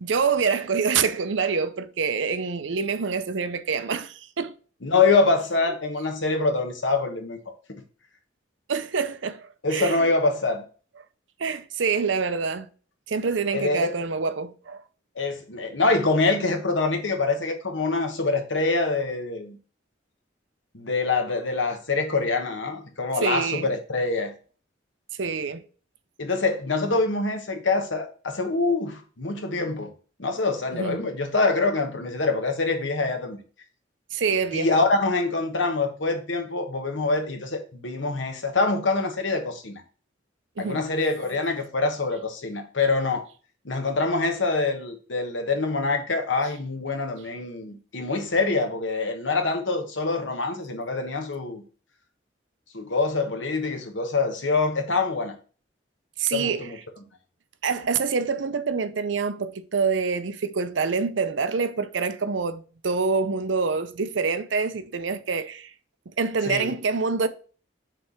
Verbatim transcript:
Yo hubiera escogido el secundario porque en Lee Min-ho en esta serie me caía mal. No iba a pasar en una serie protagonizada por Lee Min-ho. Eso no iba a pasar. Sí, es la verdad. Siempre tienen que es, quedar con el más guapo. Es, no, y con él, que es el protagonista, que parece que es como una superestrella de, de, la, de, de las series coreanas, ¿no? Es como sí. La superestrella. Sí. Entonces, nosotros vimos eso en casa hace uh, mucho tiempo. No hace dos años. Mm. Yo estaba, creo que en el preuniversitario, porque la serie es vieja ya también. Sí, es vieja. Y ahora nos encontramos, después del tiempo, volvemos a ver, y entonces vimos esa. Estábamos buscando una serie de cocina. Alguna serie coreana que fuera sobre cocina, pero no. Nos encontramos esa del, del Eterno Monarca, ay, muy buena también, y muy seria, porque no era tanto solo de romance, sino que tenía su, su cosa de política y su cosa de acción. Estaba muy buena. Sí, hasta cierto punto también tenía un poquito de dificultad al entenderle, porque eran como dos mundos diferentes y tenías que entender sí. en qué mundo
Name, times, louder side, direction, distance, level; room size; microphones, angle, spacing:
voice 1, 0.0-4.5 8.7-10.1 11.4-12.7 13.1-14.8 23.2-23.7 25.2-25.6 30.7-31.0 34.1-34.8 40.6-40.8 56.2-56.7 57.6-65.7 66.1-67.3, right 5 dB, 85° right, 0.6 m, -26 dB
voice 2, 4.8-7.8 9.6-10.6 13.5-13.9 15.2-19.6 20.7-24.3 26.2-29.9 30.2-33.4 34.5-39.8 40.6-43.2 43.6-51.6 52.7-55.3 56.3-56.8 66.5-66.7, left 3 dB, 90° left, 1.2 m, -25 dB
6.0 x 3.4 x 5.7 m
head